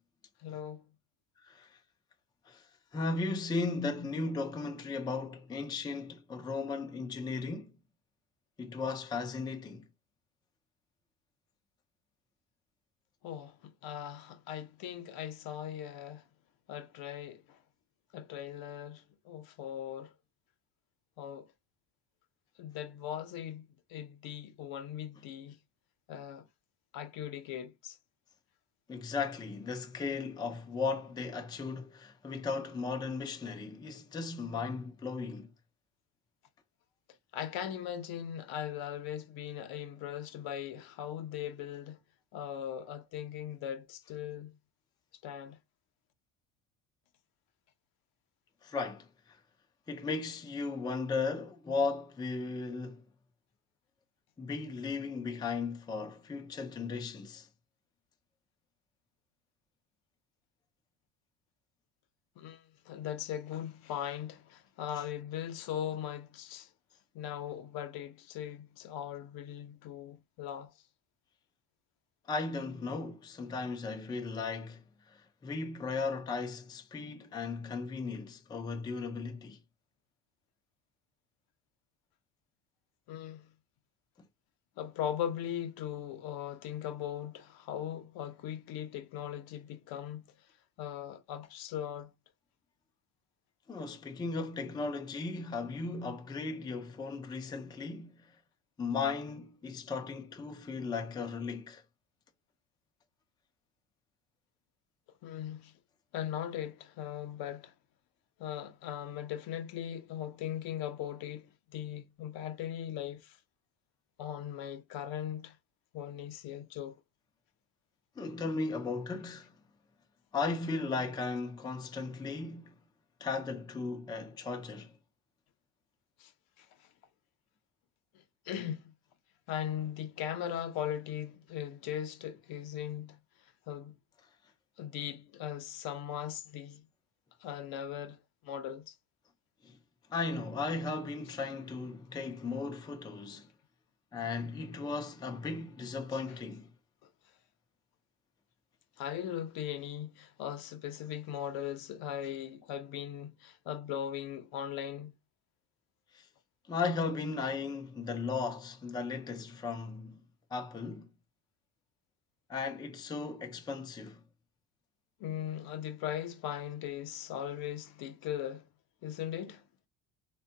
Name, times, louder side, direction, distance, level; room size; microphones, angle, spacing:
voice 1, 0.4-0.8 13.2-16.2 16.7-17.6 18.1-20.1 21.2-21.5 22.6-25.6 26.1-26.5 26.9-28.0 37.3-42.0 42.3-44.5 45.2-45.6 62.4-66.7 67.1-70.7 83.1-83.4 84.8-90.2 90.8-92.1 105.2-105.7 106.1-107.7 108.4-111.5 111.7-113.4 114.2-115.6 115.9-116.9 126.2-126.3 126.6-126.7 128.5-128.9 129.5-133.2 133.7-134.0 134.8-136.9 137.4-138.9 146.1-146.2 149.0-155.1 165.2-168.6 169.0-169.6, left 10 dB, 65° left, 0.7 m, -39 dB
voice 2, 1.4-1.8 2.5-2.7 2.9-7.7 8.6-9.9 28.9-35.5 48.6-49.4 49.9-53.1 54.4-57.5 64.9-65.0 72.3-79.6 93.7-98.3 98.8-101.8 118.2-119.5 120.3-122.8 123.2-125.0 139.6-139.8 140.1-143.5 144.1-146.7 156.1-156.3 156.7-160.2 160.5-161.1 162.5-164.2, left 4 dB, 10° left, 0.4 m, -36 dB
3.4 x 2.2 x 2.5 m
supercardioid pair, 105°, 40 cm